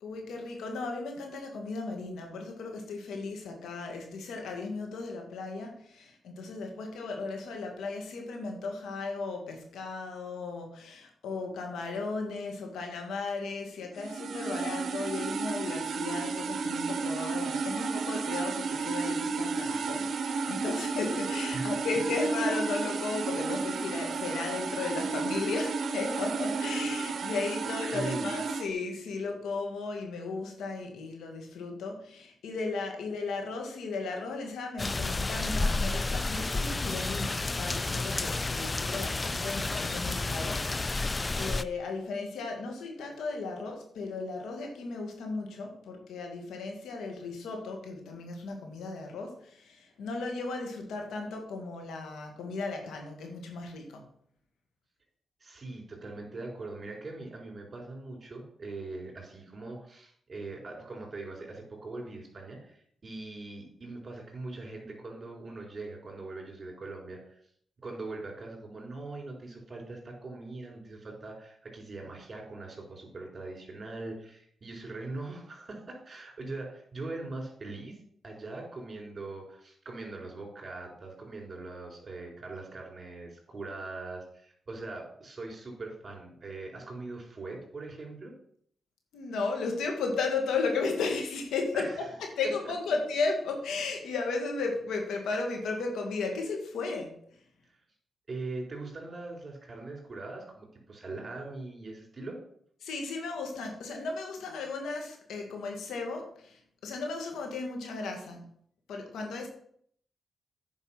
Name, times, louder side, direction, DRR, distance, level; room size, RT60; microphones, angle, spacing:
voice 1, 0.0-54.0 89.1-97.2 102.8-108.4 108.9-109.5, left 3 dB, 85° left, 2 dB, 2.1 m, -35 dB
sound 1, 14.0-28.7, right 4 dB, 65° right, 0.8 m, -32 dB
voice 2, 27.8-28.4 55.4-67.4 67.8-78.0 78.2-88.3 91.7-92.1 98.3-102.4, right 2 dB, 40° right, 1 dB, 4.2 m, -41 dB
sound 2, 34.8-41.6, left 3 dB, 30° left, 0.5 m, -31 dB
9.5 x 5.4 x 5.8 m, 0.64 s
cardioid pair, 65°, 0 cm